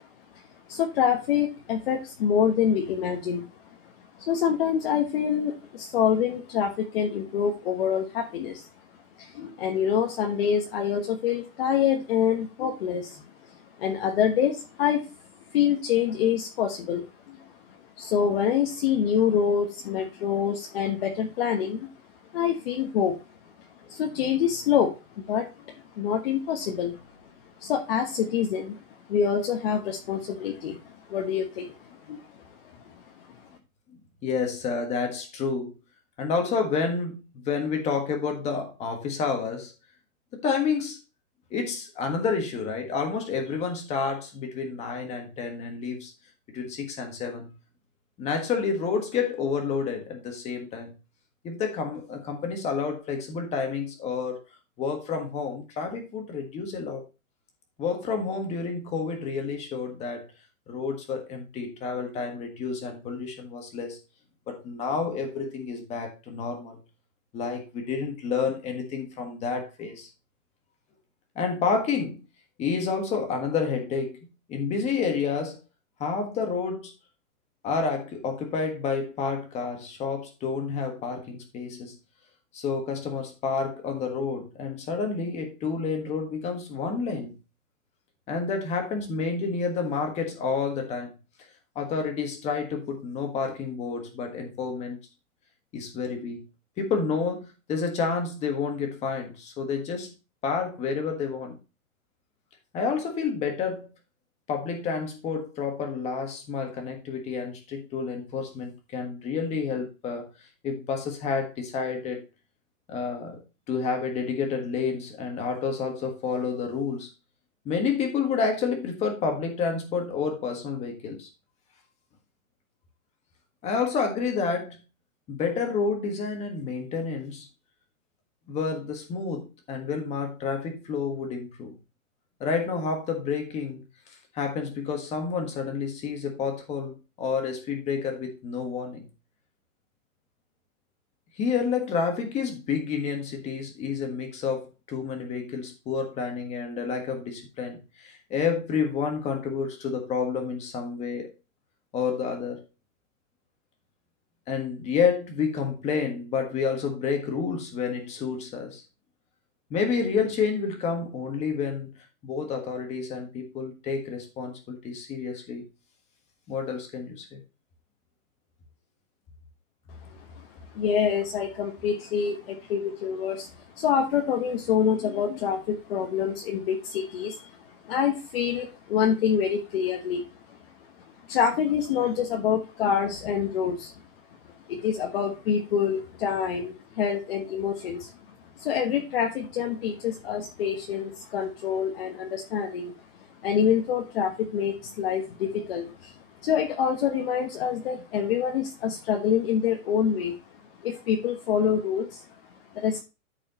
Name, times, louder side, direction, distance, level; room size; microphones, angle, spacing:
voice 1, 0.7-3.5 4.2-8.7 9.2-13.2 13.5-15.0 15.5-17.5 18.0-21.9 22.3-23.1 23.9-27.0 27.6-28.8 29.1-32.3 32.7-32.8 170.4-170.5 170.7-177.6 177.8-180.2 180.5-180.6 181.3-183.9 184.7-188.1 188.6-192.9 193.4-196.1 196.4-200.4 200.8-202.2 202.7-203.0, left 8 dB, 45° left, 1.2 m, -26 dB
voice 2, 33.9-35.7 36.2-39.7 40.3-41.0 41.5-46.1 46.5-47.5 48.2-50.9 51.4-54.4 54.8-57.0 57.8-60.3 60.7-64.0 64.5-66.8 67.3-70.1 71.3-72.2 72.6-74.2 74.5-75.6 76.0-76.9 77.6-82.0 82.5-87.3 88.3-91.1 91.7-95.0 95.7-96.4 96.8-100.1 100.4-101.6 102.7-103.9 104.5-110.3 110.6-112.2 112.9-113.4 113.7-117.1 117.6-121.3 123.6-124.8 125.3-127.5 128.5-131.8 132.4-139.1 141.3-151.3 151.9-152.6 154.5-158.8 159.7-161.9 162.2-165.7 166.5-167.4, left 5 dB, 15° left, 1.5 m, -29 dB
13.5 x 4.9 x 2.9 m
hypercardioid pair, 165°, 43 cm